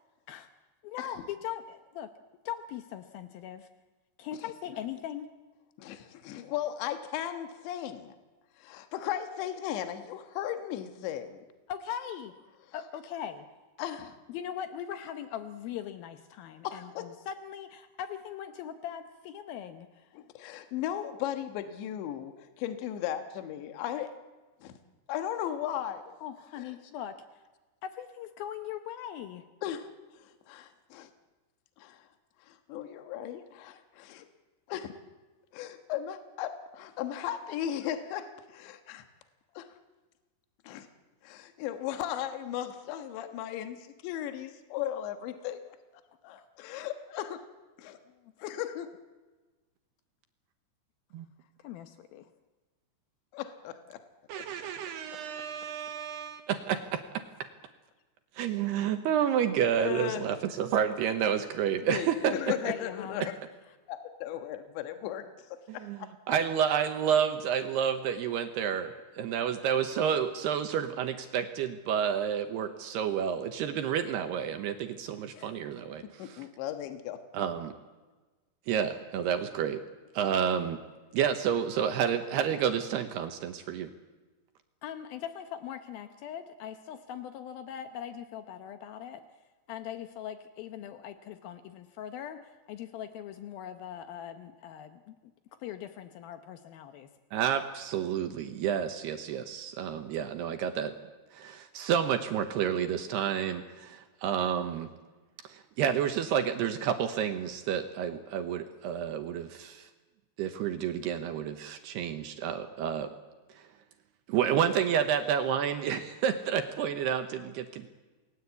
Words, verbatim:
No, you don't. Look, don't be so sensitive. Can't I say anything? Well, I can sing. For Christ's sake, Hannah, you heard me sing. Okay, uh, okay. Uh, you know what? We were having a really nice time, and, and suddenly everything went to a bad feeling. Nobody but you can do that to me. I, I don't know why. Oh, honey, look, everything's going your way. Oh, you're right. I'm, I'm happy. You know, why must I let my insecurities spoil everything? Come here, sweetie. Oh my God, I was laughing so hard at the end. That was great. Nowhere, but it worked. I lo- I loved I loved that you went there, and that was that was so so sort of unexpected, but it worked so well. It should have been written that way. I mean, I think it's so much funnier that way. Well, thank you. Um, yeah, no, that was great. Um, yeah, so so how did how did it go this time, Constance, for you? Um, I definitely felt more connected. I still stumbled a little bit, but I do feel better about it. And I do feel like, even though I could have gone even further, I do feel like there was more of a, a, a clear difference in our personalities. Absolutely. Yes, yes, yes. Um, yeah, no, I got that so much more clearly this time. Um, yeah, there was just like, there's a couple things that I, I would, uh, would have, if we were to do it again, I would have changed. Uh, uh, one thing, yeah, that, that line that I pointed out didn't get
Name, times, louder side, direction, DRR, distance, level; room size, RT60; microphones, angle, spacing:
voice 1, 0.8-2.1 2.5-3.7 4.2-5.3 11.7-12.4 12.7-13.5 14.3-20.1 26.2-27.4 27.8-29.5 46.3-46.5 48.2-48.3 51.6-52.3 62.3-63.3 84.8-89.3 89.7-95.1 95.6-97.1, left 10 dB, 85° left, 8 dB, 2.1 m, -40 dB
voice 2, 5.8-8.1 8.6-11.4 13.8-14.2 16.6-17.1 20.1-24.1 24.6-24.7 25.1-26.0 26.6-26.7 29.6-29.9 30.1-31.1 31.8-32.1 32.4-34.3 34.7-34.9 35.5-39.0 39.5-39.7 40.6-40.9 41.2-45.8 46.2-47.4 47.8-48.0 48.4-48.9 53.3-54.0 54.3-54.4 59.8-60.3 61.8-63.4 63.9-65.5 65.7-66.4 75.4-75.6 76.2-77.2, left 11 dB, 70° left, 8 dB, 3.4 m, -36 dB
voice 3, 54.3-57.0 58.4-62.3 63.2-63.3 65.7-66.0 66.3-76.0 77.3-77.7 78.7-79.8 80.1-80.8 81.1-83.9 97.3-100.9 101.3-104.9 105.5-109.9 110.4-113.1 114.3-117.9, right 8 dB, 70° right, 7 dB, 2.7 m, -30 dB
28.5 x 20.5 x 8.3 m, 1.3 s
omnidirectional pair, 5.7 m